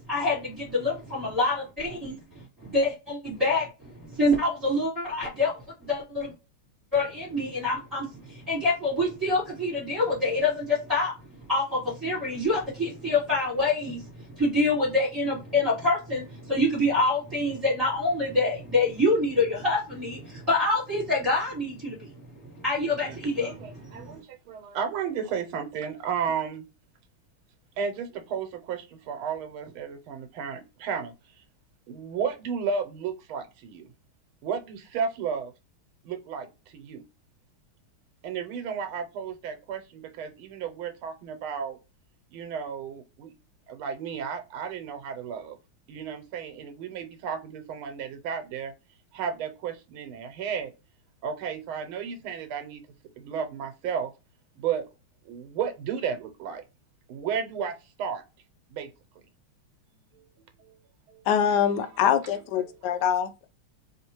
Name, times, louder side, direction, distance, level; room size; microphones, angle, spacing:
voice 1, 0.1-2.2 2.6-3.7 4.0-5.5 5.8-6.3 6.9-11.1 11.5-22.1 22.5-24.1, left 2 dB, 10° right, 2.4 m, -26 dB
voice 2, 23.0-26.6 27.8-31.1 31.9-33.9 34.4-35.5 36.0-37.0 38.2-41.8 42.3-43.3 43.7-45.6 45.9-48.7 49.1-50.7 51.2-52.8 53.2-54.1 54.6-54.9 55.3-56.6 57.1-58.2 58.7-58.9 60.1-60.8 61.1-61.2 62.6-62.8, right 6 dB, 85° right, 1.6 m, -33 dB
voice 3, 61.3-63.5, left 8 dB, 75° left, 1.0 m, -24 dB
3.5 x 3.5 x 2.9 m
omnidirectional pair, 2.3 m